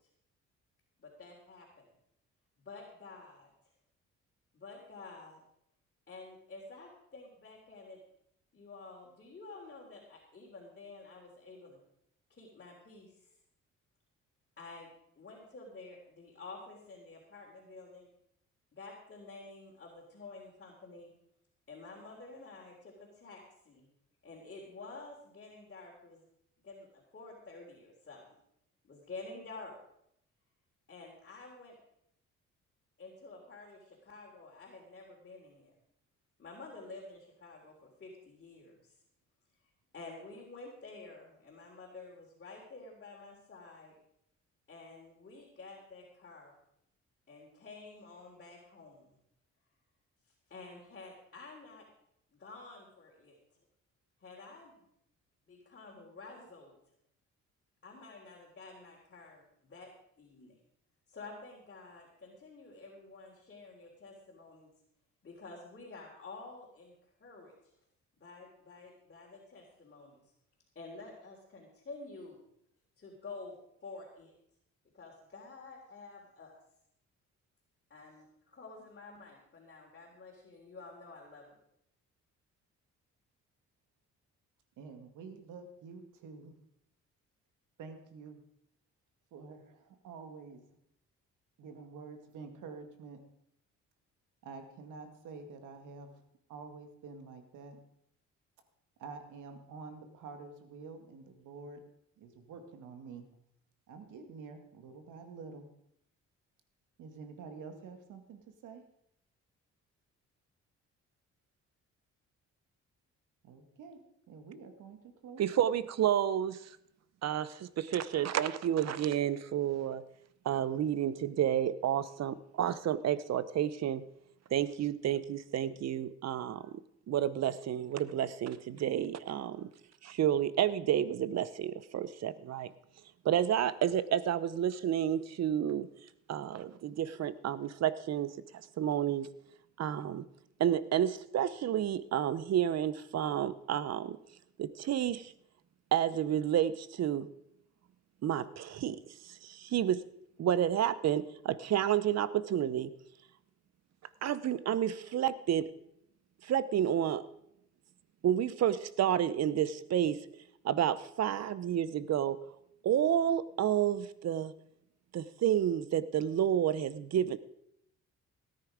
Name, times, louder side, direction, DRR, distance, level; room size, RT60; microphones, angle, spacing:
voice 1, 1.0-1.9 2.6-3.5 4.5-5.4 6.1-8.0 8.5-11.8 12.3-13.3 14.6-14.9 15.2-18.1 18.7-21.1 21.7-23.9 24.2-26.2 26.6-26.9 27.1-28.4 28.8-29.7 30.9-31.8 33.0-35.7 36.4-38.9 39.9-44.0 44.7-46.5 47.3-49.1 50.5-51.9 52.3-53.4 54.2-54.8 55.5-56.8 57.8-59.9 60.2-60.6 61.1-64.7 65.2-66.9 67.2-67.5 68.2-70.2 70.8-72.4 73.0-73.5 73.8-74.3 74.9-76.6 77.9-81.5, left 3 dB, 35° left, -3 dB, 3.5 m, -50 dB
voice 2, 84.8-86.5 87.8-88.4 89.3-90.6 91.6-93.2 94.4-96.1 96.5-97.8 99.0-101.8 102.2-103.2 103.9-105.7 107.0-108.8 113.4-114.0 114.3-115.7, right 4 dB, 85° right, 7 dB, 2.0 m, -48 dB
voice 3, 115.4-116.6 117.2-120.0 120.4-124.0 124.5-126.7 127.1-129.7 130.0-132.7 133.2-135.9 136.3-138.4 138.8-139.3 139.8-140.3 140.6-144.2 144.6-145.3 145.9-147.3 148.2-149.0 149.2-150.0 150.4-152.9 154.2-155.7 156.4-157.3 158.2-160.2 160.6-162.4 162.8-164.5 165.1-167.4, right 10 dB, 60° right, 17 dB, 0.8 m, -30 dB
17.0 x 9.7 x 5.0 m, 0.75 s
cardioid pair, 90°, 30 cm